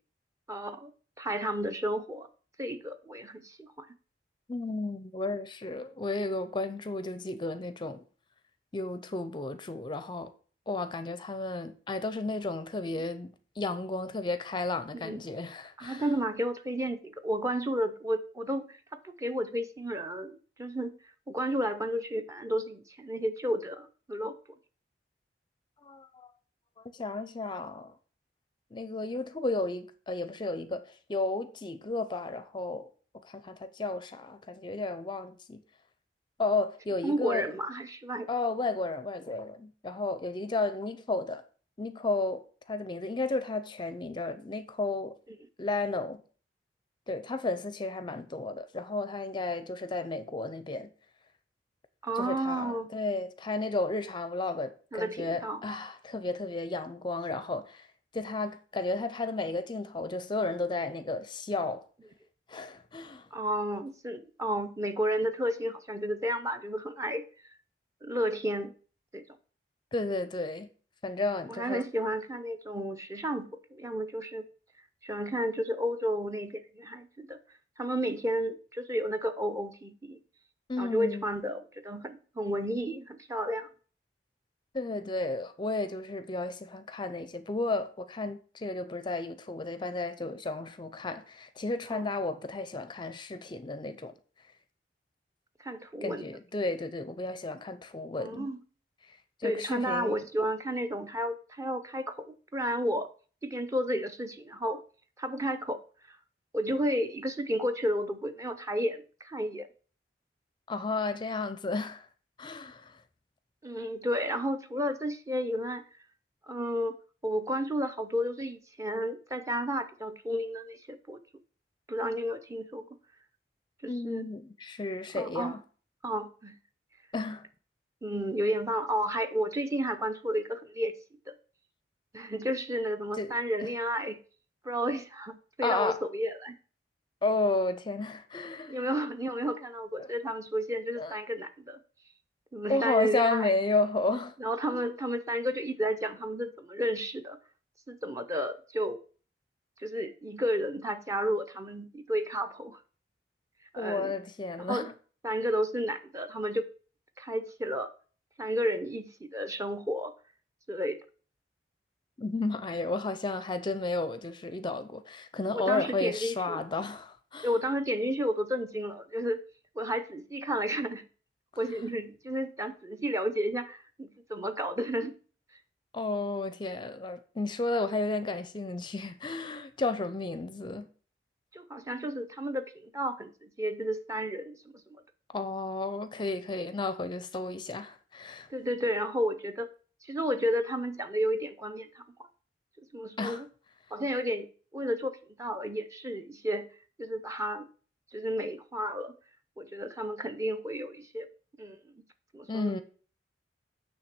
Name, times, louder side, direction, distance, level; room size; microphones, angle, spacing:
voice 1, 0.5-0.9 1.2-2.3 2.6-3.9 15.0-15.2 15.8-18.8 19.0-20.9 21.3-24.3 37.0-38.3 52.0-52.9 54.9-55.6 63.3-67.2 68.0-68.7 69.1-69.2 71.5-74.5 75.0-77.4 77.8-80.2 80.8-83.7 91.9-92.1 95.6-96.3 98.2-98.6 99.4-103.1 103.4-104.8 105.2-105.8 106.1-106.2 106.5-109.7 113.6-115.8 116.5-116.9 117.2-121.2 121.9-122.8 123.8-124.3 125.1-125.6 126.0-126.6 128.0-131.0 131.3-131.4 132.1-134.2 134.6-136.6 138.7-141.8 142.5-143.5 144.4-147.4 147.9-149.0 149.8-152.8 153.7-154.1 154.6-154.9 155.2-156.7 157.2-157.9 158.4-160.1 160.7-161.0 165.5-166.6 167.4-169.4 169.8-171.0 171.6-175.1 181.5-184.8 188.5-189.7 190.0-192.0 192.9-193.5 193.9-196.7 197.0-197.7 198.1-199.1 199.6-201.3 201.6-202.1 202.3-202.8, equal, 20° right, 0.6 m, -32 dB
voice 2, 4.5-8.0 8.7-10.3 10.7-16.1 25.8-26.3 26.8-27.9 28.7-32.9 33.2-35.6 36.4-37.5 38.3-41.4 41.8-45.1 45.6-46.2 47.1-50.9 52.2-57.9 58.1-61.8 62.5-63.3 69.9-70.7 71.0-71.8 80.7-81.2 84.7-94.1 96.0-98.5 99.1-100.1 110.7-112.1 112.4-113.0 123.9-125.6 127.1-127.5 133.2-133.3 133.6-133.7 135.6-136.0 137.2-138.9 140.0-140.1 141.0-141.2 142.7-144.3 144.7-144.8 153.8-154.9 162.2-167.5 175.9-180.9 185.3-188.5 193.2-193.4 202.5-202.8, left 3 dB, 25° left, 0.5 m, -33 dB
8.9 x 3.3 x 5.9 m
head